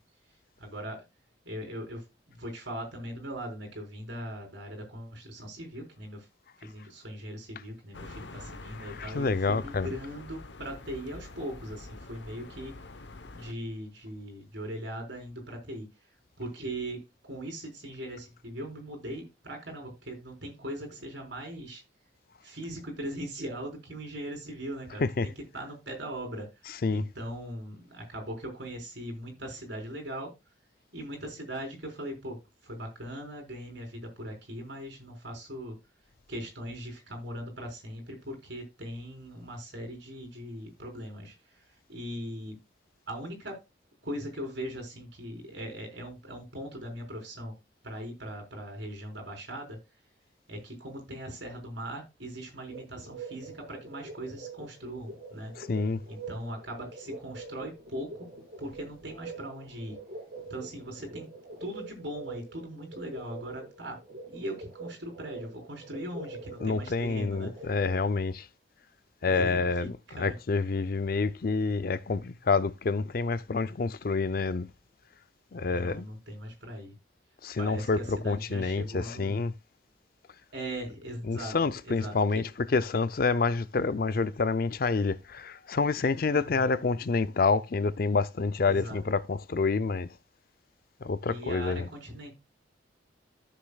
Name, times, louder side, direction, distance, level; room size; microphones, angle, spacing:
voice 1, 0.6-1.0 1.5-6.3 6.6-12.7 13.3-15.9 16.4-21.8 22.4-26.5 26.9-30.3 30.9-32.4 32.6-35.8 36.3-41.6 41.9-42.6 43.1-43.6 44.0-47.5 47.8-49.8 50.5-55.5 56.1-58.3 58.6-60.0 60.5-61.3 61.6-64.0 64.3-67.7 69.2-70.3 75.5-76.9 77.6-79.4 80.5-82.4 86.3-86.7 88.6-89.0 91.3-92.3, equal, 70° right, 4.1 m, -40 dB
sound 1, 7.9-13.5, left 2 dB, 70° left, 0.9 m, -46 dB
voice 2, 8.9-9.9 25.0-25.3 26.8-27.1 55.7-56.0 66.6-68.5 69.2-69.9 70.2-74.7 75.5-76.1 77.4-79.5 81.3-90.1 91.0-91.9, left 4 dB, 50° left, 0.5 m, -28 dB
sound 2, 52.7-68.0, right 3 dB, 50° right, 5.1 m, -45 dB
14.5 x 6.7 x 2.3 m
head